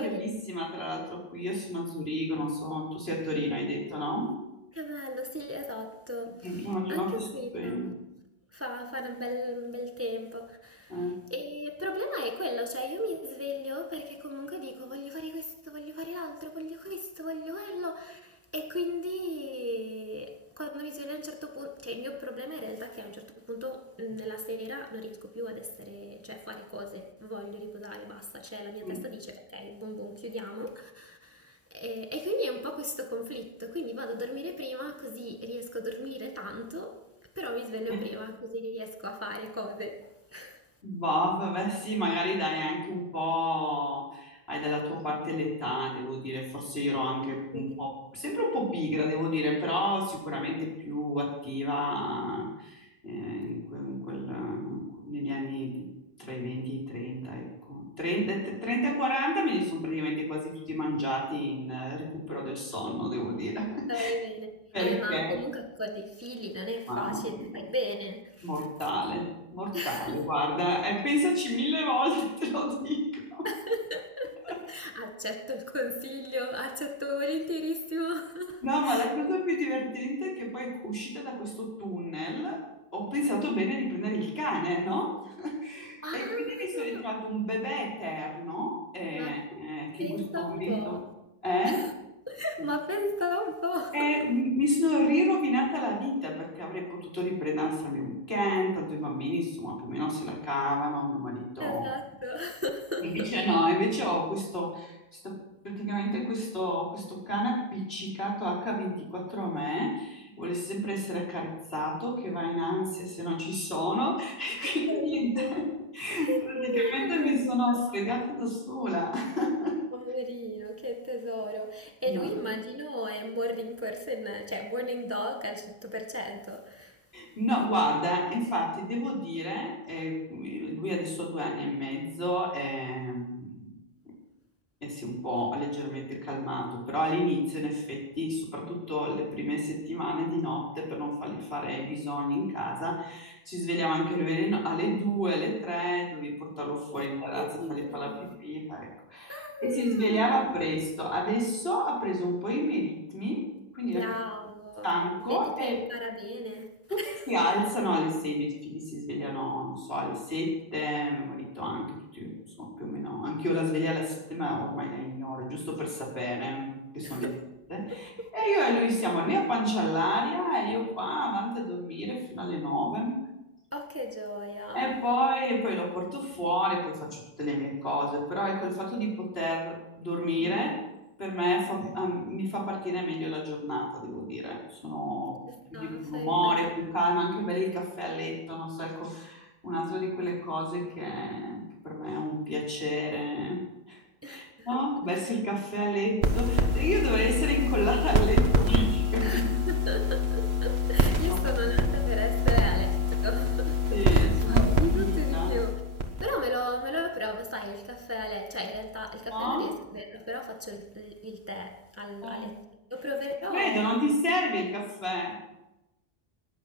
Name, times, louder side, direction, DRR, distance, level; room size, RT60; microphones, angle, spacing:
voice 1, 0.0-4.3 6.4-7.3 7.5-7.9 10.9-11.2 28.8-29.0 37.9-38.0 40.8-52.8 53.0-55.9 56.2-64.1 64.7-65.4 66.9-67.6 68.4-73.5 74.5-74.6 78.6-82.6 82.9-91.0 91.4-91.9 93.9-101.8 103.0-105.4 105.6-119.8 122.0-122.3 127.1-133.7 134.8-153.4 153.7-154.1 154.8-155.8 156.9-167.3 167.7-173.2 174.7-180.8 181.2-185.4 185.7-193.6 193.9-194.0 194.3-199.6 201.3-201.4 203.9-205.6 209.3-209.7 212.2-212.5 213.5-215.4, equal, 75° left, -4 dB, 5.8 m, -30 dB
voice 2, 3.8-4.4 4.7-7.9 8.5-37.0 37.4-40.0 40.3-40.6 47.5-47.7 63.9-64.5 64.8-68.5 69.7-70.2 73.4-79.3 83.4-83.6 86.0-87.0 89.1-89.4 90.0-91.0 91.6-91.9 92.3-94.1 101.6-103.3 114.6-115.6 116.2-117.4 117.7-117.8 119.9-127.0 146.9-147.1 147.4-148.4 149.3-150.5 153.9-154.9 155.2-157.2 167.0-167.4 167.9-168.3 173.7-174.8 185.5-186.7 194.2-194.8 199.2-205.8 206.2-212.6 212.9-214.0, left 1 dB, 15° right, 3 dB, 1.6 m, -35 dB
sound 1, 196.2-206.4, left 2 dB, 85° right, 1.8 m, -25 dB
18.0 x 11.5 x 6.3 m, 0.93 s
omnidirectional pair, 1.0 m